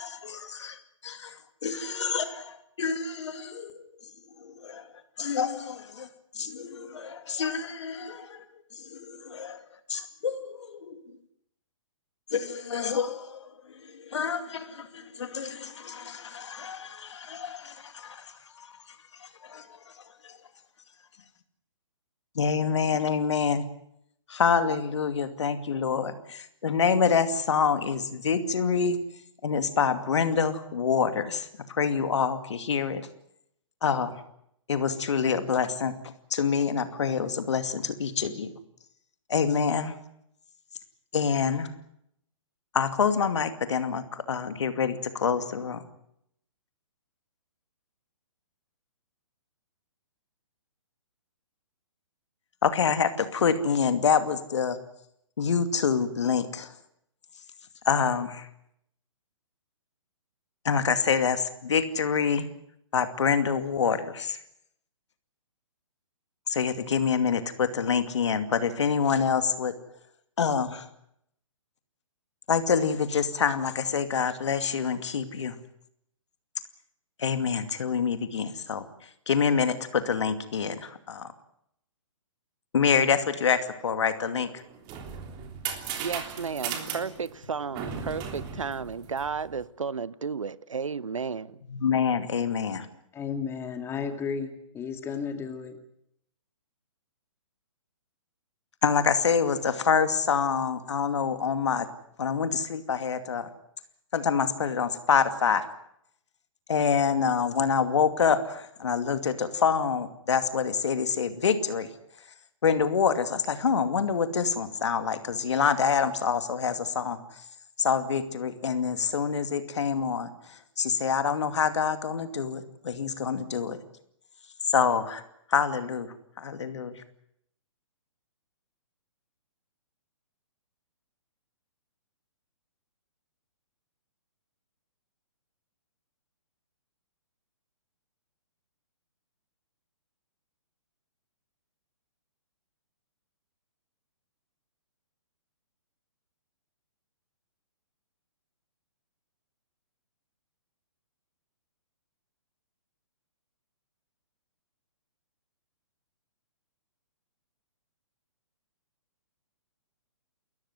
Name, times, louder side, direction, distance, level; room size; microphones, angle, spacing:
voice 1, 0.0-3.8 4.4-4.9 5.2-6.1 6.3-8.5 8.7-9.6 9.9-11.0 12.3-18.8 19.2-20.4 22.3-23.6 24.3-29.0 29.4-33.1 33.8-34.2 34.7-35.9 36.3-38.5 39.3-40.0 41.1-41.7 42.7-45.8 52.6-54.8 55.4-56.7 57.8-58.5 60.6-62.5 62.9-64.4 66.5-69.7 70.4-70.9 72.5-75.6 77.2-81.3 82.7-84.6 91.6-92.9 98.8-101.9 102.2-103.5 104.1-105.7 106.7-111.9 112.6-117.4 117.8-123.8 124.7-125.2 125.5-127.0, left 6 dB, 60° left, 2.5 m, -27 dB
sound 1, 84.6-89.6, right 7 dB, 25° right, 3.3 m, -37 dB
voice 2, 86.0-91.6, right 5 dB, 75° right, 0.9 m, -33 dB
voice 3, 93.1-95.8, left 6 dB, 15° left, 2.4 m, -33 dB
29.5 x 14.0 x 9.4 m
figure-of-eight pair, 130°, 16 cm